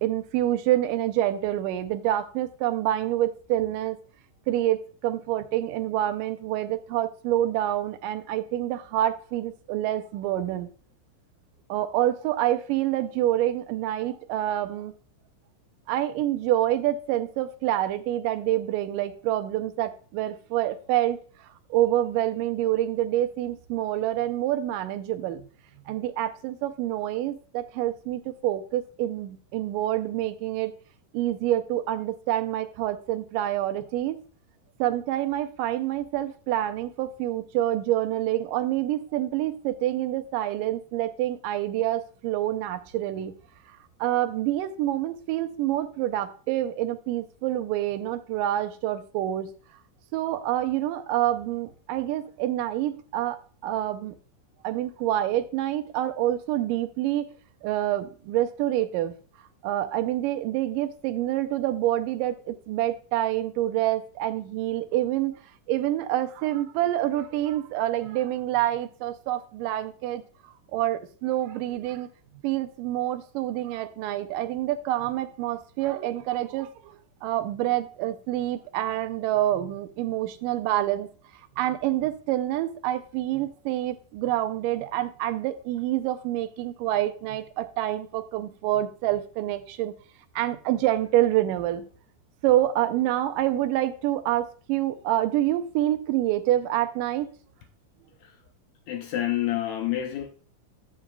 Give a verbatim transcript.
infusion in a gentle way. The darkness combined with stillness creates comforting environment where the thoughts slow down and I think the heart feels less burden. Uh, also, I feel that during night, um, I enjoy that sense of clarity that they bring, like problems that were fe- felt overwhelming during the day seem smaller and more manageable. And the absence of noise that helps me to focus in inward, making it easier to understand my thoughts and priorities. Sometimes I find myself planning for future journaling or maybe simply sitting in the silence, letting ideas flow naturally. Uh, these moments feels more productive in a peaceful way, not rushed or forced. So uh, you know, um, I guess a night, uh, um, I mean, quiet night are also deeply uh, restorative. Uh, I mean, they they give signal to the body that it's bedtime to rest and heal. Even even uh, simple routines uh, like dimming lights or soft blanket or slow breathing feels more soothing at night. I think the calm atmosphere encourages uh, breath, uh, sleep, and um, emotional balance. And in this stillness, I feel safe, grounded, and at the ease of making quiet night a time for comfort, self connection, and a gentle renewal. So uh, now I would like to ask you: uh, do you feel creative at night? It's an uh, amazing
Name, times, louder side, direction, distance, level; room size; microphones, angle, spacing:
voice 1, 0.0-4.0 4.5-10.7 11.7-14.9 15.9-21.2 21.7-25.5 25.9-30.7 31.1-34.2 34.8-43.3 44.0-49.5 50.1-54.2 54.6-57.3 57.6-59.1 59.6-65.4 65.7-72.1 72.4-81.1 81.6-89.9 90.4-91.9 92.4-97.3, right 13 dB, 85° right, 2.3 m, -27 dB
voice 2, 98.9-100.3, left 12 dB, 75° left, 1.7 m, -28 dB
14.0 x 5.4 x 2.3 m
omnidirectional pair, 3.8 m